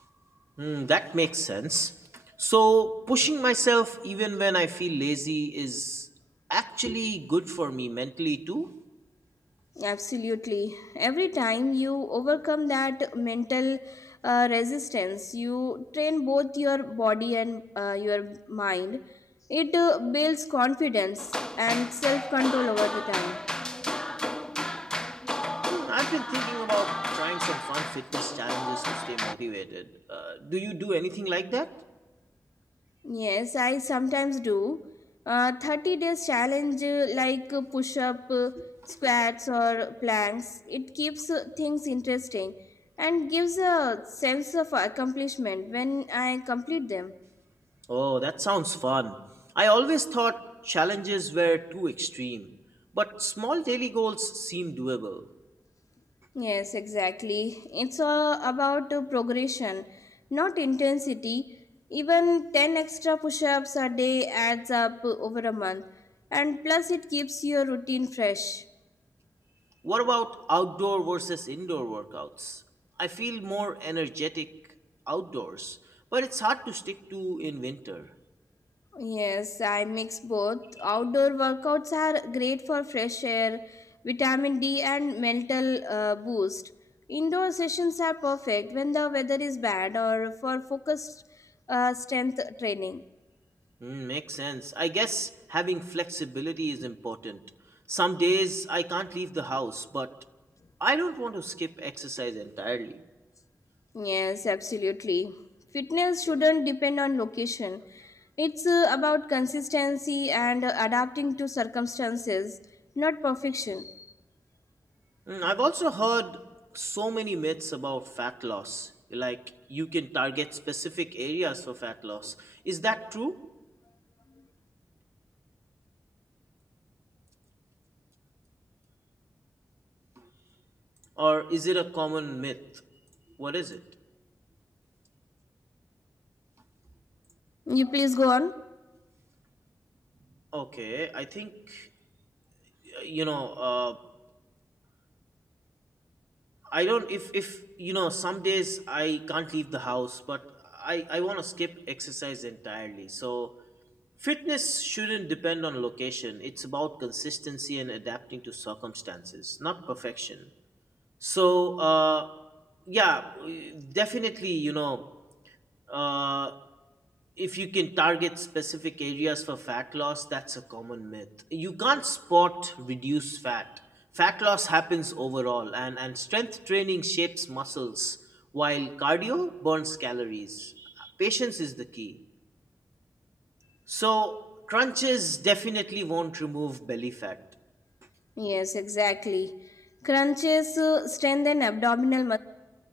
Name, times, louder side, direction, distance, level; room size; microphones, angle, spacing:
voice 1, 0.6-6.1 6.5-8.7 25.7-31.7 47.9-49.2 49.5-52.5 52.9-55.3 69.8-72.6 73.0-74.5 75.1-75.8 76.1-78.1 80.8-80.9 93.8-97.4 97.9-100.1 100.8-103.0 115.3-116.4 116.7-119.4 119.7-123.4 131.2-132.6 133.4-133.8 140.5-141.9 142.9-144.0 146.6-150.4 150.7-153.5 154.2-160.5 161.2-162.3 162.9-165.0 165.9-166.5 167.4-171.3 171.5-173.7 174.1-178.2 178.5-182.2 183.9-184.4 184.7-187.4, right 2 dB, 45° right, 1.4 m, -29 dB
voice 2, 9.8-19.0 19.5-21.3 21.6-23.4 33.0-34.8 35.3-38.6 39.0-42.6 43.0-47.2 56.3-60.0 60.3-61.6 61.9-65.9 66.3-68.6 78.9-86.6 87.1-91.2 91.7-93.0 103.9-105.4 105.7-112.6 113.0-114.1 137.7-138.5 188.4-189.7 190.0-192.4, left 4 dB, 60° left, 0.8 m, -27 dB
sound 1, 21.2-29.4, left 1 dB, 10° left, 0.7 m, -32 dB
28.0 x 14.5 x 9.7 m
wide cardioid pair, 55°, 6 cm